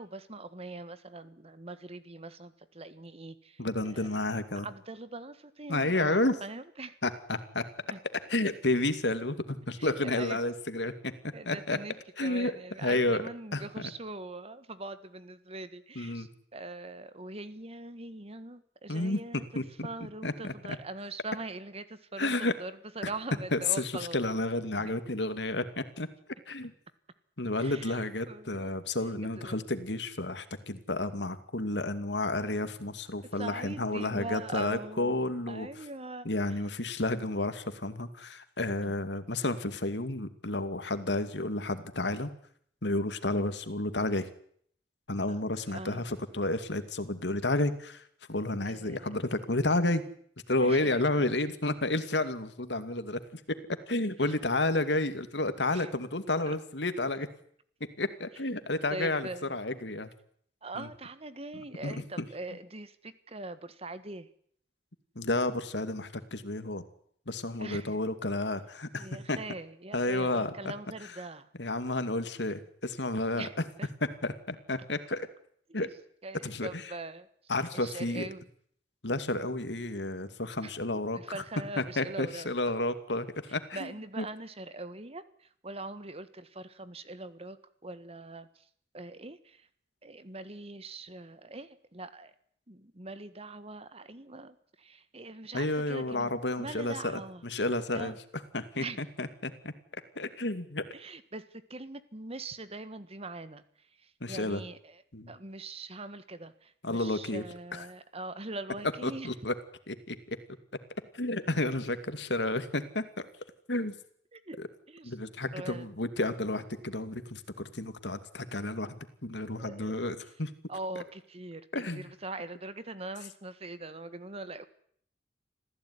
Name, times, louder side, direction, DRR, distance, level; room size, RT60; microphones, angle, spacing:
voice 1, 0.0-7.0 7.9-8.0 9.8-10.4 11.3-12.0 12.2-22.3 22.6-24.2 24.8-24.9 27.6-28.8 29.4-29.6 33.3-35.2 35.5-36.3 38.8-39.0 45.3-45.4 45.7-46.0 48.6-49.1 50.6-51.0 55.7-55.9 56.5-56.6 58.9-59.6 60.6-64.3 67.6-68.0 69.0-71.5 73.3-73.9 75.8-75.9 76.2-77.3 77.7-78.5 80.6-80.7 81.1-82.5 83.5-87.6 87.8-88.6 88.9-89.7 90.0-92.3 92.7-97.4 97.9-98.2 98.8-99.0 100.9-103.6 104.0-105.0 105.3-109.3 114.3-114.6 114.9-115.1 115.5-115.9 119.6-120.1 120.7-121.7 121.9-124.6, right 2 dB, 35° right, 13 dB, 1.5 m, -42 dB
voice 2, 3.6-4.7 5.7-6.3 7.0-7.6 8.3-11.1 11.5-11.8 12.2-13.2 13.5-13.9 16.0-16.3 18.9-19.9 20.2-20.5 22.2-22.5 23.5-26.1 26.5-26.7 27.4-35.8 36.2-42.3 42.8-44.3 45.1-50.0 50.5-53.4 53.9-57.3 58.0-60.1 60.8-60.9 61.8-62.2 65.2-66.8 67.3-69.4 69.9-70.6 71.6-73.5 74.2-75.3 75.7-75.9 76.4-76.8 77.5-78.3 79.0-81.4 81.8-83.9 84.2-84.3 95.5-98.1 98.5-99.7 100.2-100.8 104.2-104.6 105.1-105.3 106.8-107.4 107.7-107.9 109.0-109.5 109.9-110.2 111.1-113.0 113.7-113.9 114.6-114.7 115.0-120.5 121.7-122.0, left 2 dB, 85° left, 10 dB, 2.4 m, -31 dB
26.5 x 16.0 x 9.7 m, 0.63 s
head